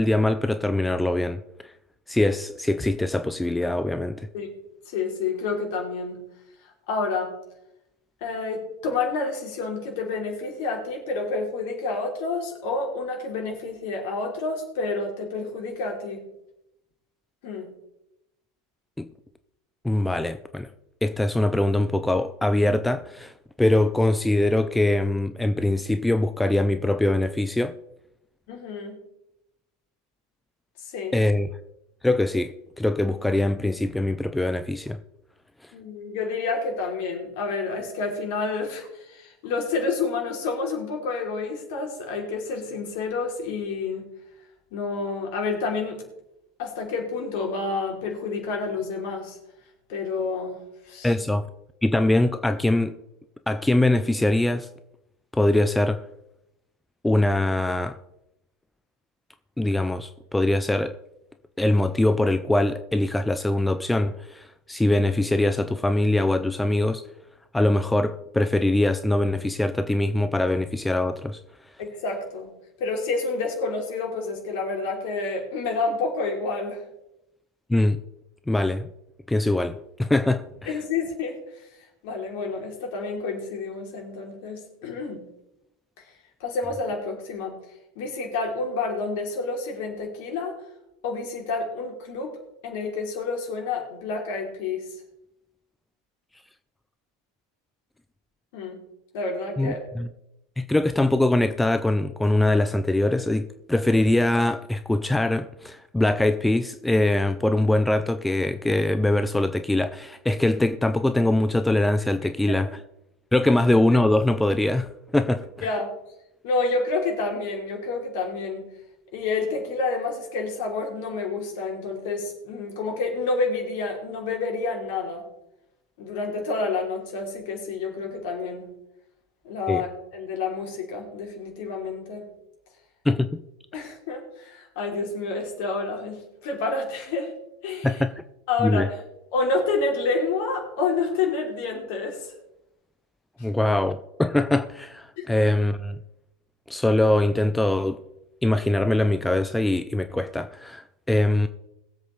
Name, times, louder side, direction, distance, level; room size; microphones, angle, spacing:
voice 1, 0.0-1.7 2.1-4.3 19.0-19.1 19.8-20.7 21.0-23.3 23.6-27.7 31.1-31.5 32.0-35.0 51.0-51.5 51.8-53.0 53.5-54.7 55.3-56.0 57.0-58.0 59.6-61.0 61.6-67.0 67.5-71.4 77.7-78.0 78.5-78.9 79.3-80.8 99.6-100.1 100.6-112.8 113.3-115.7 129.7-129.8 133.0-133.3 137.8-138.1 138.6-138.9 143.4-146.0 146.7-148.0 148.4-151.5, left 1 dB, 5° left, 0.6 m, -23 dB
voice 2, 4.9-6.2 6.9-7.4 8.2-16.2 17.4-17.7 28.5-29.0 30.9-31.1 35.7-44.0 44.7-46.0 46.6-49.4 49.9-51.1 71.8-72.5 72.8-76.8 80.7-81.4 82.0-85.2 86.0-86.1 86.4-87.6 87.9-90.6 91.0-92.4 92.6-94.9 98.5-98.8 99.1-99.8 112.5-112.6 115.6-116.0 116.4-118.6 119.1-125.3 126.0-128.7 129.4-129.9 130.1-132.3 133.7-137.3 137.6-137.9 138.5-139.0 139.3-142.3 145.2-145.3, left 4 dB, 55° left, 3.2 m, -29 dB
21.0 x 7.8 x 3.3 m
figure-of-eight pair, 80°, 0 cm